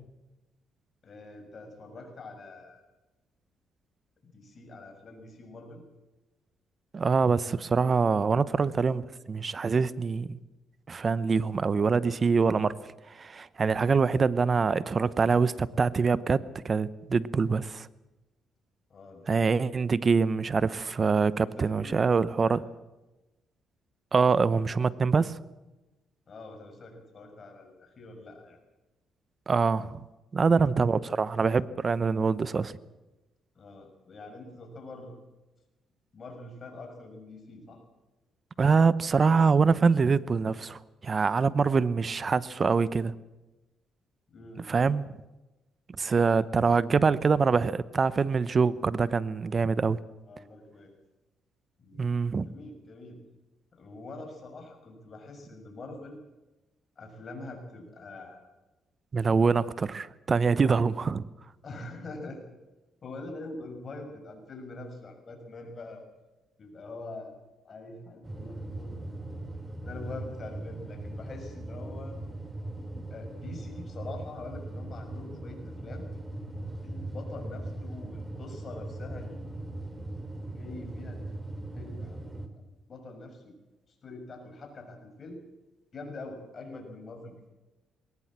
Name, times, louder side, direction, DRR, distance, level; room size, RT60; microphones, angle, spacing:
voice 1, 1.0-2.8 4.2-5.8 18.9-19.6 21.4-22.6 26.3-28.6 30.4-30.9 33.5-35.1 36.1-37.8 44.3-44.9 46.0-46.5 50.3-50.9 51.8-52.1 52.4-53.2 53.7-56.2 57.0-58.5 61.6-62.4 63.0-66.0 66.6-67.3 67.6-69.4 69.8-72.2 73.1-76.1 76.8-79.6 80.4-82.3 82.9-83.5 83.9-85.4 85.9-87.5, left 2 dB, 45° left, 3 dB, 6.3 m, -44 dB
voice 2, 6.9-10.4 10.9-12.7 13.1-16.4 16.6-17.9 19.3-22.6 24.1-25.4 29.5-30.0 30.3-32.7 38.6-43.1 44.7-45.1 46.0-50.0 52.0-52.5 59.1-61.3, right 5 dB, 40° right, 18 dB, 0.9 m, -24 dB
sound 1, 68.2-82.5, right 1 dB, 15° right, 2.8 m, -39 dB
21.0 x 18.5 x 7.5 m, 1.1 s
cardioid pair, 90°, 0 cm